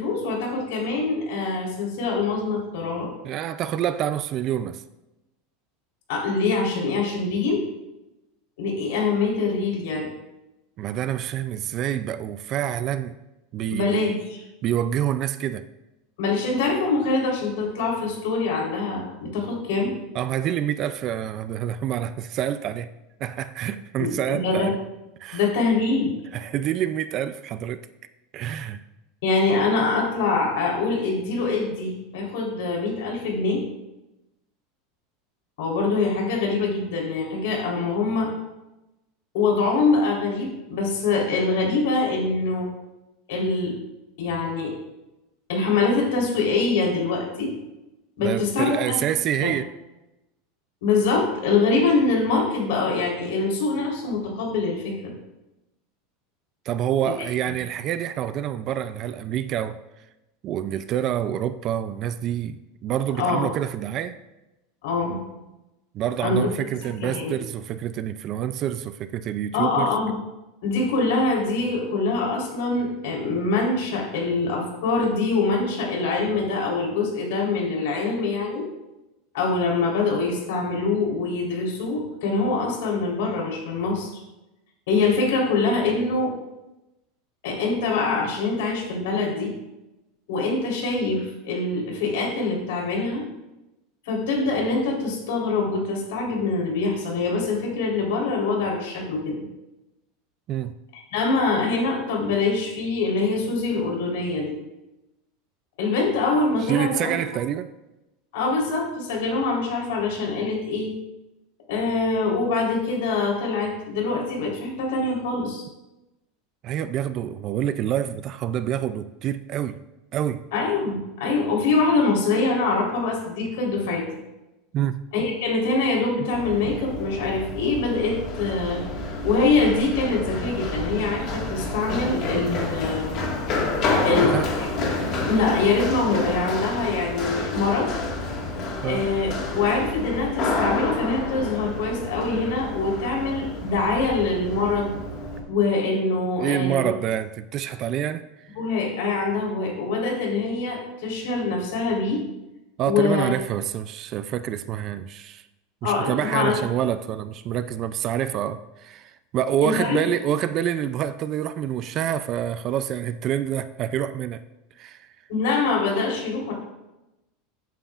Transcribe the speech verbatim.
فلوس وهتاخد كمان آه، سلسلة ألماظ من الطراز. يعني هتاخد لها بتاع نص مليون مثلا. آه ليه؟ عشان ايه؟ عشان ريل؟ ليه؟ ايه أهمية الريل يعني؟ ما ده انا مش فاهم ازاي بقوا فعلا بي بي بلاش. بيوجهوا الناس كده. معلش، انت عارف ام خالد عشان تطلع في ستوري عندها بتاخد كام؟ اه، ما دي اللي مية ألف، آه، ده ده ما انا سألت عليها. انا ده سألت ده عليها. ده تهريج. دي اللي مية ألف حضرتك. يعني انا اطلع اقول اديله ادي هياخد مية الف جنيه؟ هو برضه هي حاجة غريبة جدا، يعني حاجة اما هم وضعهم بقى غريب. بس الغريبة انه ال يعني الحملات التسويقية دلوقتي بس بتستعمل حاجة. الأساسي هي. بالظبط، الغريبة ان الماركت بقى، يعني السوق نفسه متقبل الفكرة. طب هو يعني الحكاية دي احنا واخدينها من بره، يعني هل أمريكا و- وإنجلترا وأوروبا والناس دي برضو بيتعاملوا اه. كده في الدعاية؟ اه. برضو عندهم عندهم فكرة نفس الكلام. الانفسترز وفكرة الانفلونسرز وفكرة اه اليوتيوبرز اه اه. كده؟ دي كلها دي كلها اصلا منشأ الافكار دي ومنشأ العلم ده او الجزء ده من العلم يعني. او لما بدأوا يستعملوه ويدرسوه كان هو اصلا من بره مش من مصر. هي الفكرة كلها انه انت بقى عشان انت عايش في البلد دي وانت شايف الفئات اللي بتعملها، فبتبدأ ان انت تستغرب وتستعجب من اللي بيحصل. هي بس الفكرة ان بره الوضع مش شكله كده. مم. انما هنا، طب بلاش فيه اللي هي سوزي الأردنية دي. البنت اول ما دي اللي طلعت اتسجنت اصلا. تقريبا. اه بالظبط، سجنوها مش عارفة علشان قالت ايه. آه وبعد كده طلعت دلوقتي بقت في حتة تانية خالص. ايوه بياخدوا، ما بقول لك اللايف بتاعهم ده بياخدوا كتير قوي قوي. ايوه ايوه. وفي واحدة مصرية انا اعرفها بس دي كانت دفعتي. مم. هي كانت هنا يا دوب بتعمل ميك اب مش عارف ايه، بدأت آه، وهي دي كانت ذكية جدا، هي عارفة تستعمل ال ال لا يا ريت ما هو عندها يعني مرض. اه. آه، وعرفت انها تستعمله في انها تظهر كويس قوي هنا وتعمل دعاية للمرض. وانه ايه آه، المرض ده؟ انت بتشحت عليه يعني؟ بهاء، هي عندها بهاء وبدأت ان هي تشهر نفسها بيه. اه و تقريبا عارفها بس مش فاكر اسمها، يعني مش مش اه متابعها يعني عشان معرفش. ولد، فانا مش مركز معاها بس عارفها اه. بقى انت واخد عارف. بالي واخد بالي ان البهاء ابتدى يروح من وشها، فخلاص يعني الترند ده هيروح منها. لا ما بدأش يروح.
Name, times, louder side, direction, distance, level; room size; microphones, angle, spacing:
voice 1, 0.0-3.1 6.1-7.6 8.6-10.1 13.7-14.4 16.2-19.9 24.0-24.7 25.3-26.1 29.2-33.6 35.6-38.3 39.3-42.7 43.3-43.7 44.2-44.7 45.5-47.5 48.2-49.0 49.4-49.5 50.8-55.1 57.0-57.1 63.2-63.5 64.8-65.2 66.2-66.5 67.0-67.3 69.5-70.1 70.6-78.6 79.3-84.1 84.9-86.3 87.4-89.5 90.3-93.2 94.1-99.3 101.1-104.6 105.8-107.1 108.3-110.9 111.7-115.6 120.5-124.0 125.1-128.8 129.2-133.2 134.0-134.3 135.2-137.9 138.8-145.0 145.5-146.9 148.5-152.2 152.9-153.3 155.8-156.6 159.6-160.0 165.3-166.5, left 3 dB, 70° left, 3.6 m, -24 dB
voice 2, 3.2-4.8 10.8-13.2 13.5-14.1 14.6-15.7 20.1-22.9 23.2-24.8 25.2-25.4 26.3-27.9 28.3-28.8 48.2-49.7 56.7-59.8 60.4-64.2 65.9-69.9 100.5-100.7 106.6-107.7 116.6-119.8 120.1-120.4 124.7-125.0 126.2-126.3 133.9-134.5 138.8-139.1 146.4-148.3 152.8-155.4 155.8-164.4 164.8-165.1, right 10 dB, 30° right, 0.3 m, -27 dB
Run, 126.3-145.4, left 2 dB, 35° left, 1.7 m, -29 dB
13.5 x 9.2 x 2.4 m
supercardioid pair, 175°, 0 cm